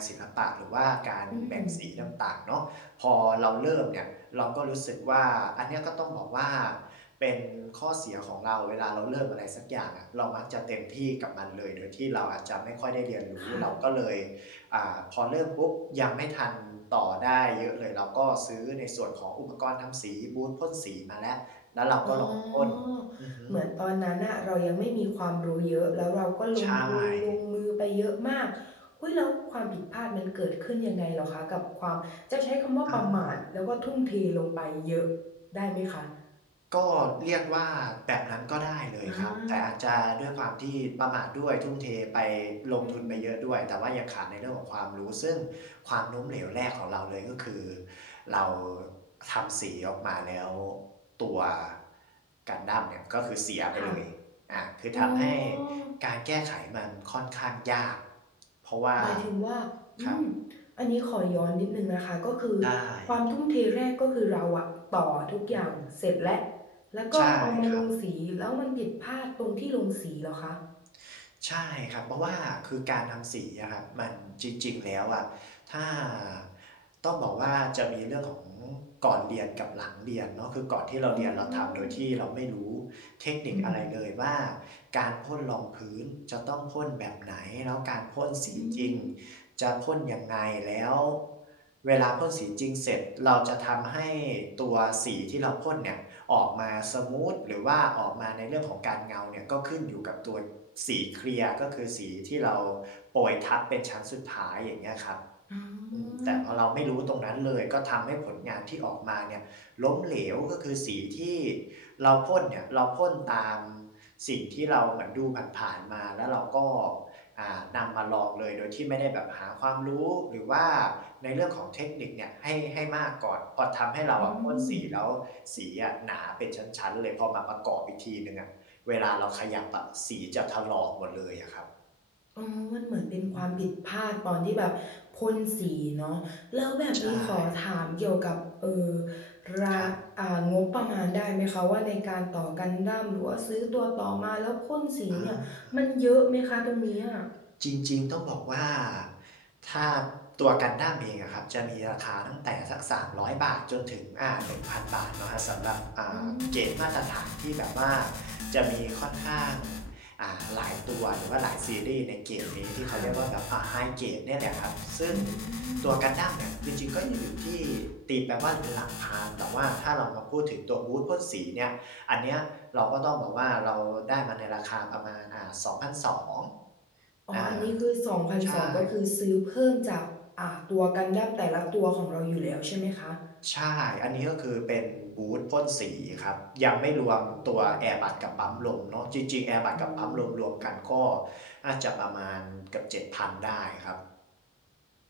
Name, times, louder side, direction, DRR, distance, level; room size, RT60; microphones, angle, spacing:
voice 1, 0.0-4.1 4.3-22.8 23.2-23.6 26.6-27.2 32.9-33.1 36.7-48.9 49.2-50.8 51.2-51.8 52.5-54.1 54.5-58.0 58.6-59.2 60.0-60.2 62.6-63.1 67.1-67.8 71.0-76.8 77.0-91.2 91.8-100.4 100.8-105.2 105.9-113.8 114.2-120.9 121.2-125.2 125.5-128.4 128.9-131.6 133.3-133.4 137.0-137.4 139.7-139.9 145.1-145.5 147.6-150.1 150.4-172.4 172.7-176.5 177.3-177.7 178.5-178.8 183.4-194.0, right 3 dB, 45° right, 4 dB, 0.4 m, -31 dB
voice 2, 1.3-2.1 13.4-13.7 22.0-35.1 35.5-36.1 39.1-39.6 42.8-43.2 53.7-54.0 54.9-55.9 59.0-59.7 60.0-60.4 60.8-66.5 66.9-70.6 81.1-82.0 83.5-83.9 88.5-89.1 105.5-106.4 124.2-124.9 132.4-147.3 156.1-156.7 162.7-163.2 165.1-166.0 177.3-180.1 180.4-183.2 189.8-190.2, left 1 dB, 10° left, -2 dB, 0.5 m, -30 dB
sound 1, 154.4-155.9 156.4-159.9 160.4-161.9 162.4-163.9 164.4-167.9 168.4-169.9, left 4 dB, 85° left, 0.4 m, -39 dB
3.1 x 2.3 x 2.3 m, 0.86 s
head